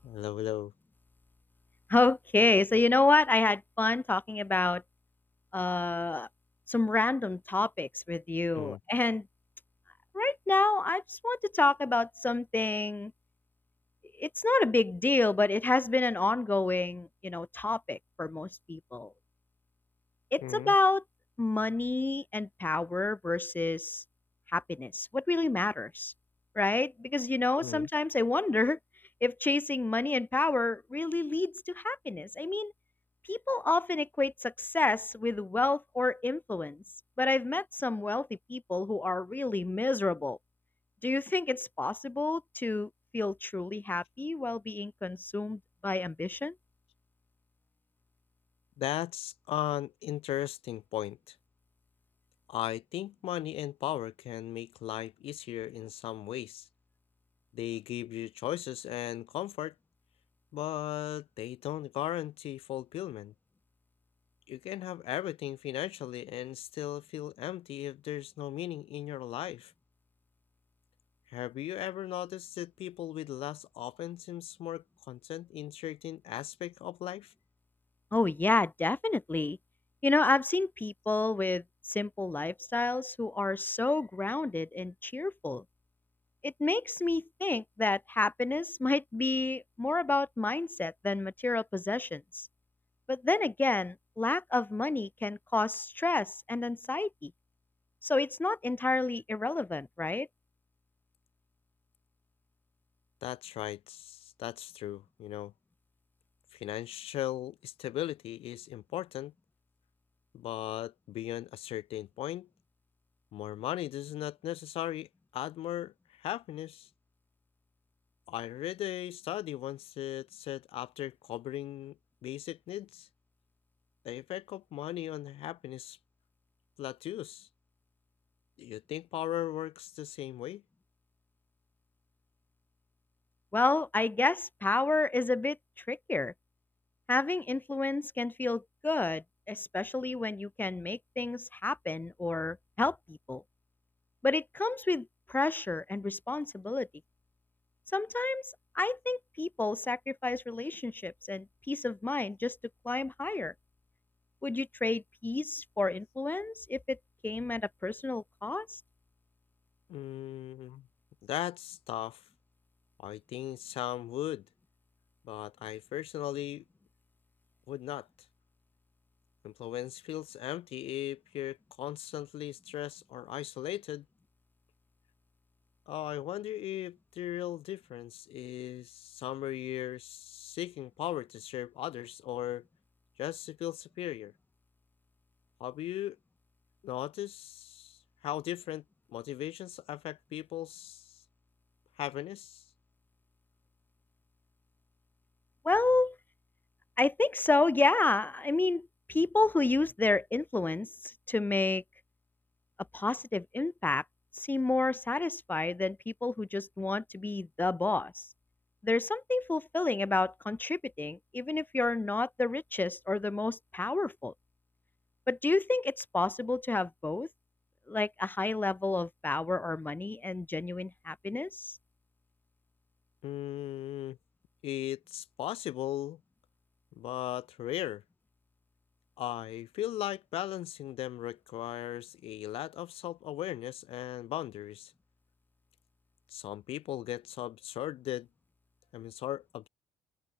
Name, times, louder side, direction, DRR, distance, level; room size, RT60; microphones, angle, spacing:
voice 1, 0.0-0.7 8.5-8.8 20.4-20.7 27.6-27.9 48.8-51.3 52.5-56.7 57.5-59.7 60.5-63.3 64.5-69.7 71.3-77.3 103.2-105.5 106.5-109.3 110.3-112.5 113.3-116.9 118.3-121.9 122.2-123.1 124.0-126.0 126.8-127.5 128.6-130.6 159.9-160.9 161.2-162.2 163.0-164.4 165.2-166.6 167.7-168.1 169.4-174.0 175.9-182.6 183.2-184.3 185.6-186.2 186.8-188.0 188.2-188.8 189.1-191.1 192.0-192.6 223.2-224.2 224.6-226.2 227.0-228.0 229.2-234.9 236.3-238.3 238.9-239.7, left 13 dB, 75° left, 3.3 m, -37 dB
voice 2, 1.9-4.8 5.5-6.3 6.7-9.3 10.1-13.1 14.2-19.1 20.3-21.0 21.4-24.0 24.5-26.1 26.5-28.8 29.2-32.7 33.3-36.8 37.2-40.4 41.0-46.5 78.1-79.6 80.0-85.6 86.4-92.5 93.1-97.3 98.0-100.3 133.5-135.6 135.9-136.3 137.1-143.4 144.2-146.9 147.9-152.6 152.8-153.5 154.4-157.0 157.2-158.8 195.6-196.2 197.0-201.8 202.9-204.0 204.3-208.3 208.8-214.3 215.3-217.3 217.9-221.8, left 3 dB, 20° left, 2.9 m, -30 dB
open air
cardioid pair, 85°, 10 cm